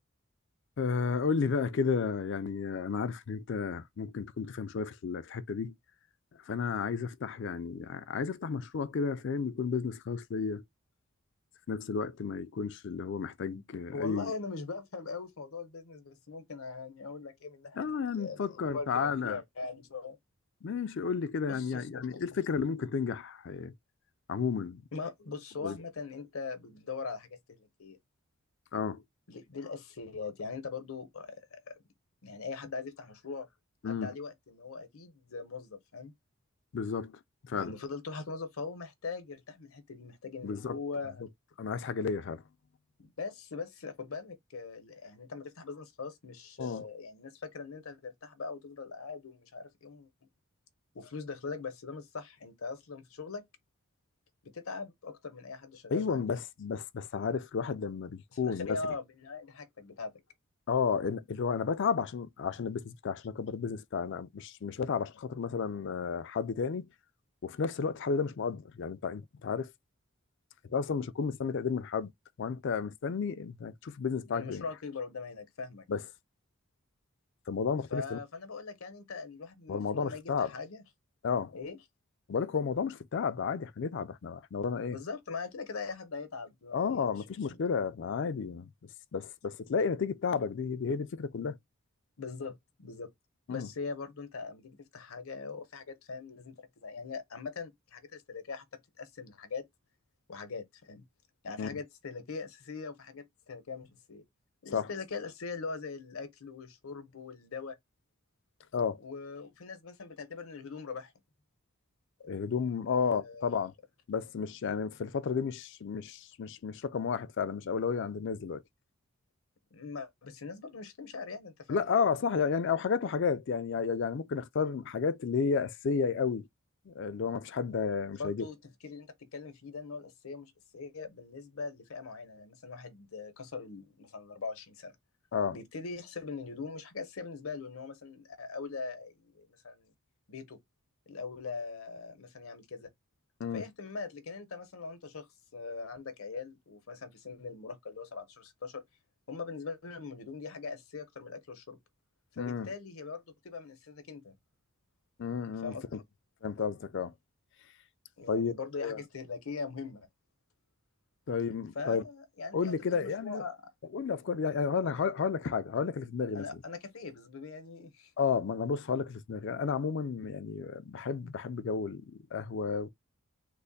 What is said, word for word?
آه، قول لي بقى كده يعني انا عارف ان انت ممكن تكون تفهم شويه في ال- في الحته دي. فانا عايز افتح يعني عايز افتح مشروع كده فاهم يكون بيزنس خاص ليا. في نفس الوقت ما يكونش اللي هو محتاج اي. والله انا مش بفهم قوي في موضوع البيزنس، بس ممكن يعني اقول لك ايه من ناحيه اه يعني تفكر الماركتنج تعالى. فيها يعني شويه. ماشي قول لي كده يعني بص يعني ايه الفكره اللي ممكن تنجح آه، عموما. ما بص هو عامه انت بتدور على حاجه استهلاكيه. اه. دي, دي الاساسيات، يعني انت برضو آه، يعني اي حد عايز يفتح مشروع عدى امم. عليه وقت ان هو اكيد موظف، فاهم؟ بالظبط فعلا. يعني فضل طول حياته موظف، فهو محتاج يرتاح من الحته دي، محتاج ان بالظبط هو بالظبط انا عايز حاجه ليا فعلا. بس بس خد بالك آه، يعني انت لما تفتح بزنس خاص مش اه. آه، يعني الناس فاكره ان انت هترتاح بقى وتفضل قاعد ومش عارف ايه وفلوس داخلك، بس ده مش صح. انت اصلا في شغلك بتتعب اكتر من اي حد شغال ايوه معاك بس تحت. بس بس عارف الواحد لما بس في بيكون الاخر ايه، اه مثلا. بالنهايه دي حاجتك بتاعتك. اه إن- اللي هو انا بتعب عشان عشان البيزنس بتاعي عشان اكبر البيزنس بتاعي انا مش مش بتعب عشان خاطر مثلا آه، حد تاني. وفي نفس الوقت الحد ده مش مقدر يعني انت انت عارف. انت اصلا مش هتكون مستني تقدير من حد وانت مستني انت تشوف البيزنس بتاعك ان مشروعك بينجح. يكبر قدام عينك، فاهمك. بس فالموضوع ف... مختلف تماما. فانا بقول لك يعني انت الواحد هو المفروض الموضوع مش لما في يجي يفتح التعب. حاجه. اه. ايه بقول لك هو الموضوع مش في التعب عادي احنا نتعب احنا احنا ورانا ايه. بالظبط، ما كده كده اي حد هيتعب يعني، اه مش مفيش مش مشكله عادي. بس بس بس تلاقي نتيجه تعبك دي, دي هي دي الفكره كلها. بالظبط بالظبط. امم. بس هي برضو انت لما تيجي تفتح حاجه، هو في حاجات فاهم لازم تركز عليها. يعني عامه الحاجات الاستهلاكيه حتى بتتقسم لحاجات وحاجات، فاهم؟ يعني في امم. حاجات استهلاكيه اساسيه وفي حاجات استهلاكيه مش اساسيه. صح. الاستهلاكيه الاساسيه اللي هو زي الاكل والشرب والدواء. اه. وفي ناس مثلا بتعتبر ان الهدوم رباحهم. هدوم اه طبعا. آه، بس مش يعني في الفترة دي مش مش مش مش رقم واحد فعلا مش أولوية عند الناس دلوقتي. ما بس الناس برضو مش هتمشي عريان، انت لا فاهم. اه صح يعني او حاجات وحاجات يعني يعني ممكن اختار حاجات اللي هي أساسية قوي. اللي هو ما فيش حد مش هيجيبها. برضو التفكير اللي انت بتتكلم فيه ده ان هو الاساسيه مش اساسيه بالنسبه لفئه معينه، يعني مثلا واحد كسر ال- مثلا ال اربعة وعشرين سنه، اه. بيبتدي يحسب ان الهدوم مش حاجه اساسيه بالنسبه له، ان هو مثلا اولى مثلا بيته الاولى، مثلا يعمل كذا. فهي امم. اهتمامات. لكن انت مثلا لو انت شخص آه، عندك عيال ومثلا في سن المراهقه اللي هو سبعتاشر ستاشر، هم بالنسبه لهم الهدوم دي حاجه اساسيه اكتر من الاكل والشرب. امم. فبالتالي هي برضه بتبقى من اساسيتك انت. امم فاهم فهمت. قصدي؟ فهمت قصدك اه. يعني طيب. برضه هي حاجه استهلاكيه مهمه. طيب طيب. فيعني قول لي كده هتفتح يعني. مشروع. قول لي افكار يعني هقول لك هقول لك حاجه هقول لك اللي في دماغي انا مثلا. انا كافيه بس يعني. اه ما انا بص هقول لك اللي في دماغي انا عموما يعني بحب بحب جو القهوه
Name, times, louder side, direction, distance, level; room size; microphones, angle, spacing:
voice 1, 0.8-5.7 6.5-10.6 11.7-14.3 17.8-19.4 20.6-23.7 24.3-24.8 25.6-25.8 28.7-29.0 33.8-34.1 36.7-37.7 40.4-40.8 41.6-42.4 46.6-46.8 55.9-58.8 60.7-66.9 67.4-69.7 70.7-72.1 72.4-74.6 75.9-76.0 77.5-78.2 79.7-80.5 81.2-81.5 82.3-85.0 86.7-88.7 89.1-91.6 93.5-93.7 101.6-101.8 104.7-104.9 108.7-109.0 112.2-113.7 114.1-118.6 121.7-126.5 126.9-128.5 135.3-135.6 143.4-143.6 152.4-152.7 155.2-156.0 156.4-157.1 158.3-158.5 158.8-159.0 161.3-162.0 162.5-163.4 163.9-166.5 168.2-172.9, left 5 dB, 55° left, 0.4 m, -32 dB
voice 2, 13.9-20.2 21.5-22.3 24.9-28.0 29.3-31.8 32.2-33.5 33.8-36.1 37.5-41.2 43.0-50.1 50.9-53.4 54.4-56.2 58.3-60.1 74.3-75.9 77.9-80.8 81.5-81.8 84.9-87.6 92.2-93.1 93.5-98.6 99.0-99.6 100.3-101.1 101.4-104.2 104.6-107.8 109.0-111.1 112.9-113.6 119.7-121.9 128.1-128.6 128.8-134.9 135.5-139.9 140.3-140.6 141.1-142.9 143.5-145.3 145.5-148.8 149.3-151.8 152.4-154.3 155.6-156.0 158.2-160.1 161.7-163.6 166.3-168.1, left 4 dB, 75° left, 0.8 m, -41 dB
3.3 x 2.1 x 3.9 m
head